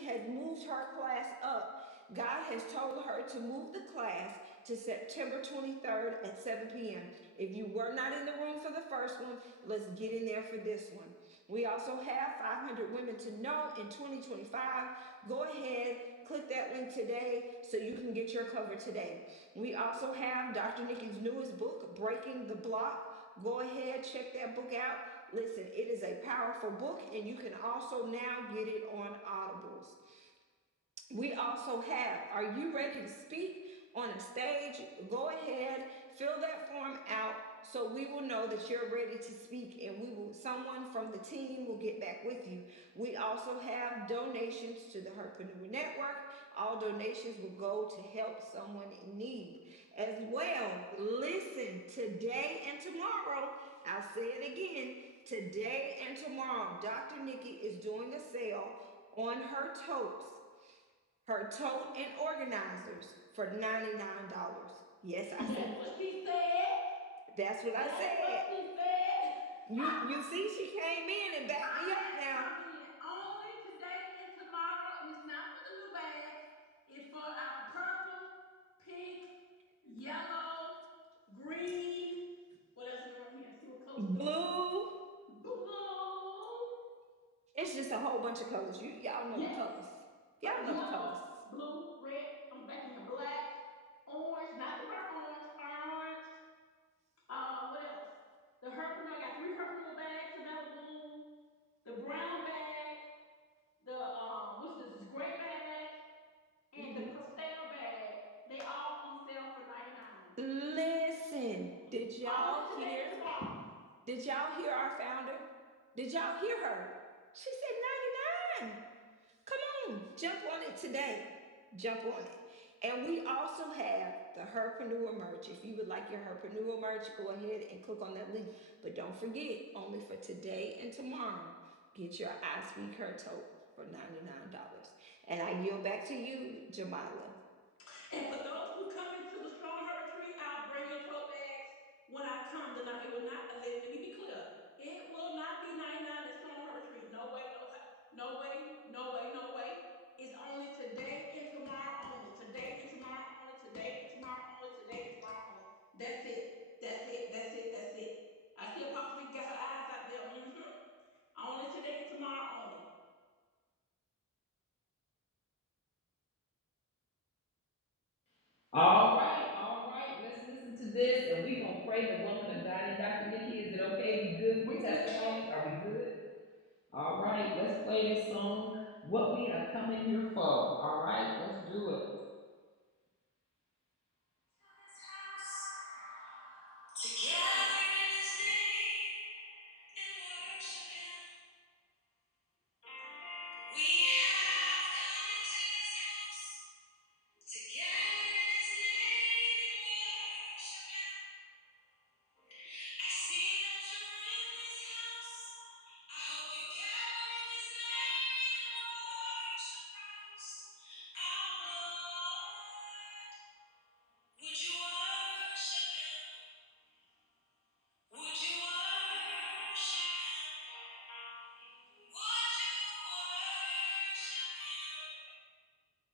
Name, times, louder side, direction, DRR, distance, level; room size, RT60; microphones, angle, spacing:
voice 1, 0.0-7.1 7.3-16.0 16.2-25.0 25.3-30.3 31.1-37.4 37.6-55.0 55.3-58.7 59.1-60.3 60.6-60.8 61.3-64.7 65.0-65.7 67.4-68.4 69.7-72.4 84.0-84.9 87.5-89.7 90.4-91.1 106.8-107.1 110.4-113.1 114.1-115.4 116.0-116.9 117.3-118.8 119.5-121.2 121.7-131.5 131.9-133.4 133.8-137.4, right 2 dB, 30° right, 4 dB, 0.5 m, -39 dB
voice 2, 65.4-66.8 67.8-70.2 71.6-76.3 76.9-78.3 78.8-79.2 79.8-80.7 81.3-82.1 82.8-84.3 85.3-86.7 89.3-89.6 90.6-91.1 91.5-93.5 94.1-96.2 97.3-98.0 98.6-101.2 101.8-103.0 103.8-105.9 106.7-108.2 108.5-110.3 111.9-112.0 112.2-113.6 137.8-141.6 142.1-144.4 144.8-147.8 148.1-149.8 150.2-155.6 155.9-156.4 156.8-158.1 158.6-160.7 161.3-162.8 174.6-175.5, left 2 dB, 70° left, -6 dB, 1.3 m, -42 dB
voice 3, 168.7-176.1 176.9-182.0 184.6-191.3 192.8-196.6 197.5-201.3 202.5-213.4 214.4-216.4 218.1-221.7 222.0-225.3, left 1 dB, 25° left, -6 dB, 0.8 m, -36 dB
8.9 x 4.0 x 3.9 m, 1.5 s
head